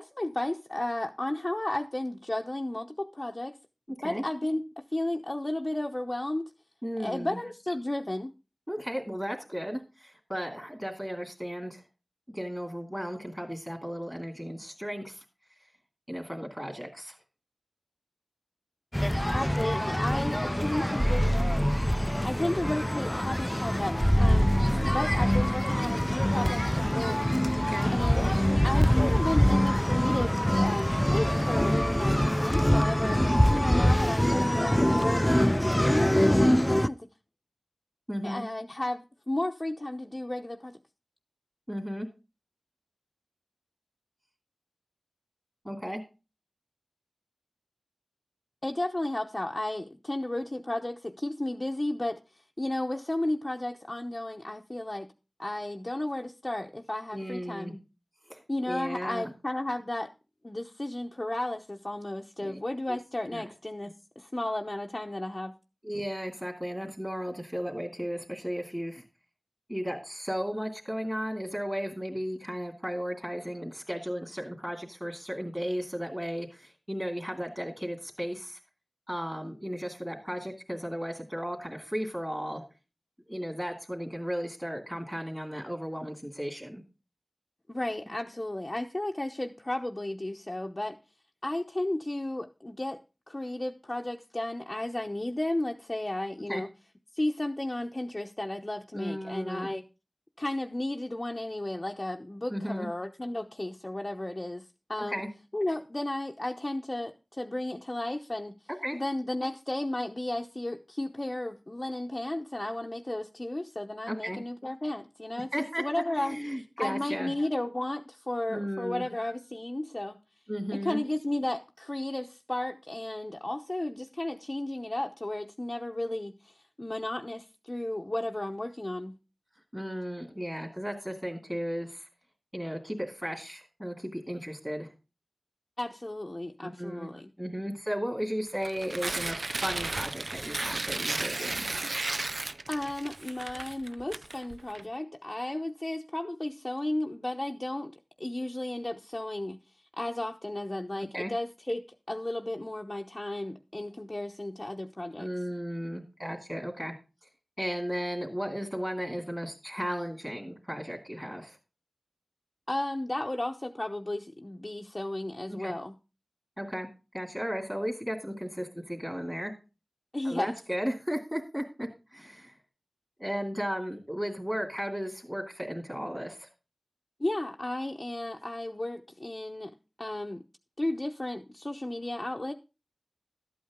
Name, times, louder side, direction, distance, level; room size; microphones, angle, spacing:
voice 1, 0.0-3.6 3.9-4.6 4.9-6.5 7.0-8.3 19.3-21.3 22.2-27.2 27.9-28.3 28.6-33.2 33.5-37.1 38.2-40.8 48.6-52.2 52.6-55.1 55.4-57.8 58.5-60.1 60.4-65.5 87.7-91.0 91.4-93.0 93.3-96.7 97.1-99.9 100.4-105.2 105.5-108.6 108.9-115.5 115.8-116.4 116.8-120.2 120.7-129.2 135.8-137.3 142.7-147.9 148.2-149.6 150.0-155.3 162.7-165.9 170.1-170.5 177.2-180.4 180.8-182.5, left 1 dB, 40° left, 0.8 m, -33 dB
voice 2, 6.8-7.4 8.7-11.8 12.3-15.2 16.1-17.2 27.6-27.9 33.0-33.4 38.1-38.4 41.7-42.1 45.6-46.0 57.1-57.7 58.3-59.3 62.4-62.6 62.9-63.0 63.3-63.5 65.8-69.0 69.7-78.6 79.1-82.6 83.3-86.8 96.5-96.6 98.9-99.7 102.5-102.9 105.1-105.3 108.8-109.0 114.1-114.4 115.5-115.8 116.2-117.3 118.5-119.1 120.5-121.0 129.7-132.0 132.5-134.9 136.6-137.1 137.4-141.7 151.1-151.3 155.2-156.9 157.6-161.6 165.6-165.7 166.6-166.9 167.1-169.5 170.2-172.5 173.2-176.5, equal, 10° right, 2.5 m, -35 dB
sound 1, 18.9-36.9, equal, 15° left, 0.5 m, -25 dB
sound 2, 21.0-22.4 24.0-25.4, equal, 35° right, 2.7 m, -27 dB
Tearing, 138.5-144.8, right 2 dB, 90° right, 0.4 m, -34 dB
13.0 x 8.6 x 3.7 m
wide cardioid pair, 45°, 0 cm